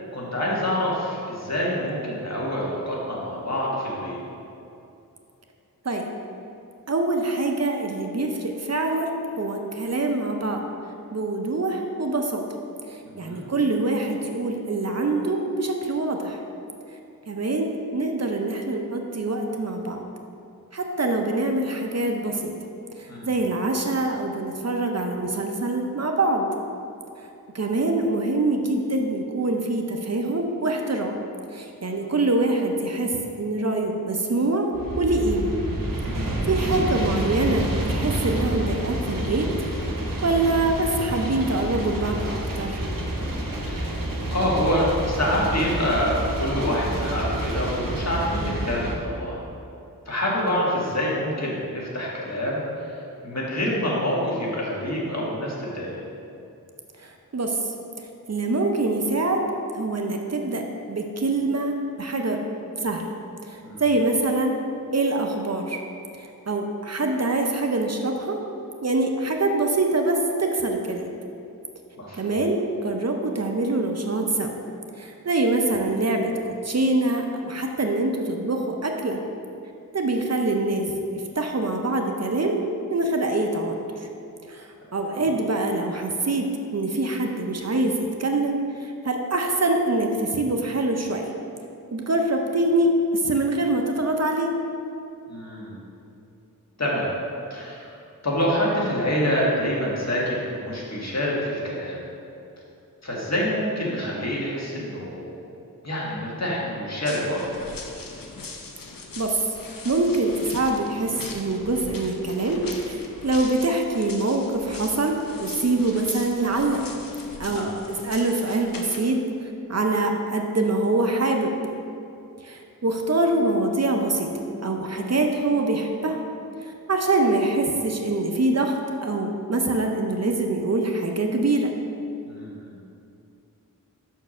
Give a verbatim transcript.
كنت عايز أعرف إزاي ممكن نقوي علاقاتنا مع بعض في البيت. طيب، أول حاجة اللي بيفرق فعلا هو الكلام مع بعض بوضوح وبساطة. يعني اهم. كل واحد يقول اللي عنده بشكل واضح. كمان نقدر إن احنا نقضي وقت مع بعض، حتى لو بنعمل حاجات بسيطة زي إمم. العشاء أو بنتفرج على مسلسل مع بعض. وكمان مهم جدا يكون في تفاهم واحترام، يعني كل واحد يحس إن رأيه مسموع وليه قيمة. في حاجة معينة بتحس إنها مضايقاك في البيت، ولا بس حابين تقربوا لبعض أكتر؟ آه، هو ساعات بيبقى كل واحد في حاله كده ومش عارفين نتكلم مع بعض، فحابب أعرف إزاي ممكن نفتح كلام من غير ما الموقف يبقى غريب أو الناس تتضايق. بص، اللي ممكن يساعد هو إنك تبدأ بكلمة بحاجة سهلة، زي مثلا إيه الأخبار، أو حد عايز حاجة نشربها. يعني حاجات بسيطة بس تكسر الجليد. كمان مفهوم. جربوا تعملوا نشاط سوا، زي مثلا لعبة كوتشينة، أو حتى إن انتوا تطبخوا أكلة. ده بيخلي الناس يفتحوا مع بعض كلام من غير أي توتر. أوقات بقى لو حسيت إن في حد مش عايز يتكلم، فالأحسن إنك تسيبه في حاله شوية وتجرب تاني، بس من غير ما تضغط عليه. إمم، تمام. طب لو حد في العيلة دايمًا ساكت ومش بيشارك في الكلام، فإزاي ممكن نخلّيه يحس إنه يعني مرتاح إنه يشارك أكتر؟ بص، ممكن تساعده يحس إنه جزء من الكلام لو بتحكي موقف حصل وتسيبه مثلا يعلق، أو آه. تسأله سؤال بسيط على قد ما هو حابب. واختاروا مواضيع بسيطة أو حاجات هو بيحبها، عشان ما يحسش إن في ضغط، أو مثلا إنه لازم يقول حاجة كبيرة. إمم.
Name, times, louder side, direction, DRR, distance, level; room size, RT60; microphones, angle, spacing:
voice 1, 0.1-4.2 13.0-13.5 23.1-23.3 23.6-23.7 36.0-36.5 36.9-37.0 43.7-43.9 44.3-49.4 50.1-56.0 63.6-63.8 72.0-72.4 95.3-95.8 96.8-97.1 97.5-97.9 98.2-102.0 103.0-105.3 105.8-107.4 117.5-117.7 132.2-132.8, equal, 50° left, -4 dB, 1.7 m, -26 dB
voice 2, 6.9-9.1 9.4-10.6 11.1-12.4 13.2-16.4 17.3-20.0 20.7-22.5 23.0-26.4 27.5-31.1 31.5-33.1 33.4-34.7 35.0-35.5 36.4-39.5 40.2-42.8 57.0-57.6 58.3-59.4 59.7-60.6 60.9-62.4 62.8-63.1 63.5-64.5 64.9-65.8 66.5-68.4 68.8-71.1 72.2-74.5 75.0-76.3 76.6-79.2 79.9-80.9 81.4-82.6 82.9-83.7 84.5-84.7 84.9-91.3 91.9-94.5 109.2-109.4 109.8-116.8 117.4-117.7 118.0-119.2 119.7-121.5 122.4-124.3 124.6-126.2 126.9-128.7 129.0-131.7, right 2 dB, 45° right, 3 dB, 0.7 m, -24 dB
sound 1, 34.7-49.0, right 1 dB, 70° right, 1.0 m, -28 dB
sound 2, 107.1-119.0, left 3 dB, 70° left, 0.8 m, -40 dB
5.8 x 4.6 x 6.3 m, 2.7 s
wide cardioid pair, 55°, 35 cm